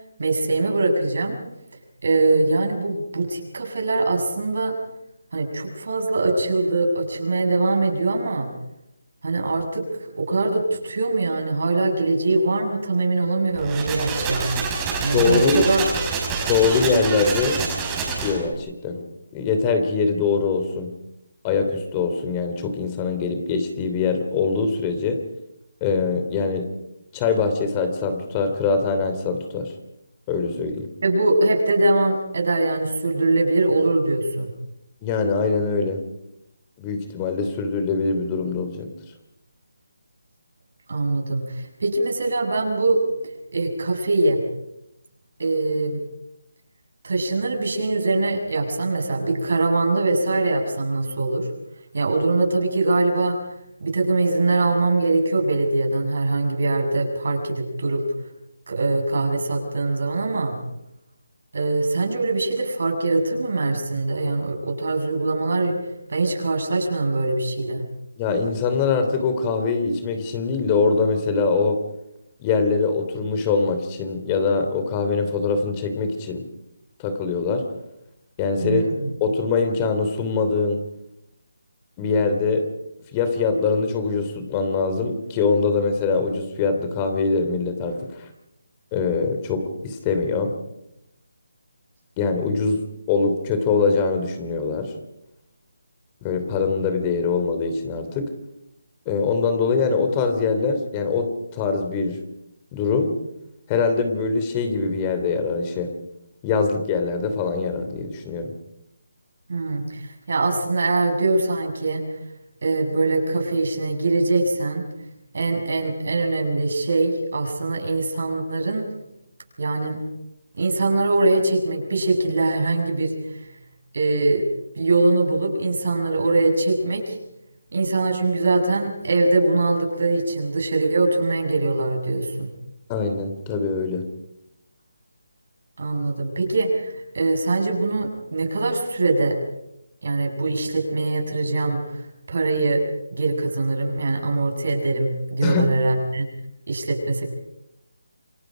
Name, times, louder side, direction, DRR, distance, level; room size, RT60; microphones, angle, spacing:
voice 1, 0.2-1.4 2.0-4.8 5.3-8.5 9.2-9.8 10.2-14.5 15.0-15.9 31.0-34.5 40.9-43.0 43.5-44.4 45.4-46.0 47.0-51.5 51.9-53.4 53.8-58.0 58.7-60.6 61.5-65.7 66.1-67.8 78.6-79.1 109.5-110.0 110.3-112.0 112.6-114.8 115.3-118.9 119.6-120.0 120.6-123.1 123.9-124.4 124.8-127.2 127.7-132.5 135.8-139.4 140.0-141.8 142.3-142.8 143.1-146.3 146.7-147.2, right 2 dB, 60° right, 3 dB, 7.4 m, -22 dB
sound 1, 13.6-18.5, right 5 dB, 15° right, 5.7 m, -27 dB
voice 2, 15.1-15.7 16.4-17.6 18.0-19.1 19.3-20.9 21.4-25.2 25.8-26.7 27.1-29.7 30.3-30.9 35.0-36.0 36.8-38.9 68.2-71.8 72.4-76.4 77.0-77.6 78.4-78.8 79.2-80.8 82.0-82.6 83.1-88.3 88.9-90.5 92.2-92.8 93.1-94.9 96.2-98.3 99.0-102.2 102.7-103.1 103.7-105.9 106.4-108.5 132.9-134.0 145.4-145.7, left 4 dB, 20° left, 7 dB, 3.0 m, -23 dB
28.5 x 23.5 x 5.1 m, 0.86 s
figure-of-eight pair, 160°, 0 cm